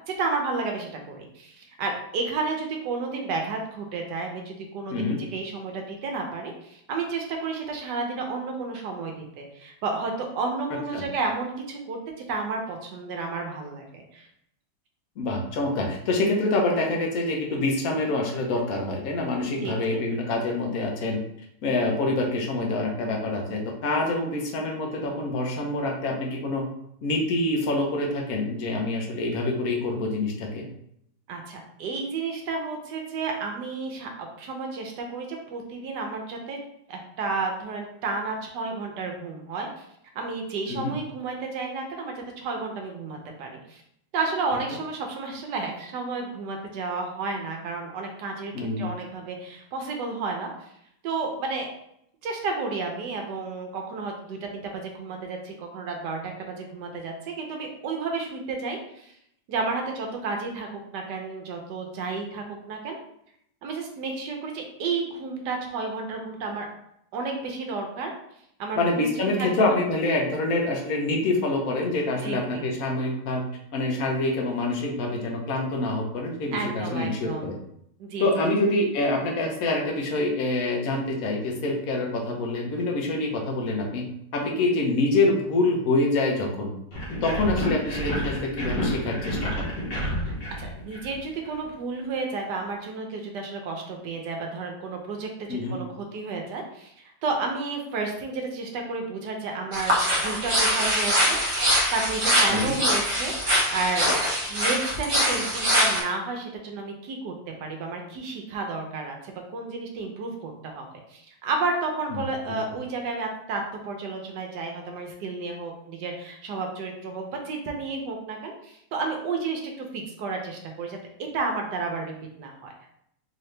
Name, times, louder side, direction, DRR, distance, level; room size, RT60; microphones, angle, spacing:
voice 1, 0.1-12.0 12.3-14.3 19.6-20.0 31.3-36.6 36.9-39.8 40.1-43.8 44.1-50.7 51.0-51.7 52.2-59.1 59.5-63.0 63.6-66.7 67.1-68.1 68.6-69.8 72.2-72.7 76.5-77.5 78.0-78.5 90.2-96.9 97.2-101.4 101.9-103.3 103.7-104.1 104.5-107.3 107.6-122.7, right 3 dB, 80° right, 2 dB, 1.3 m, -32 dB
voice 2, 15.2-21.2 21.6-26.6 27.0-30.6 40.7-40.9 48.5-48.9 68.8-73.4 73.7-77.6 78.2-84.0 84.3-86.7 87.2-89.7 95.5-95.8 102.5-102.8 112.1-112.2 112.5-112.6, left 2 dB, 60° left, 1 dB, 1.1 m, -26 dB
sound 1, 86.9-91.5, equal, 80° left, 1.8 m, -30 dB
sound 2, 99.7-106.0, equal, 25° right, 0.7 m, -23 dB
3.8 x 2.8 x 3.2 m, 0.74 s
omnidirectional pair, 1.8 m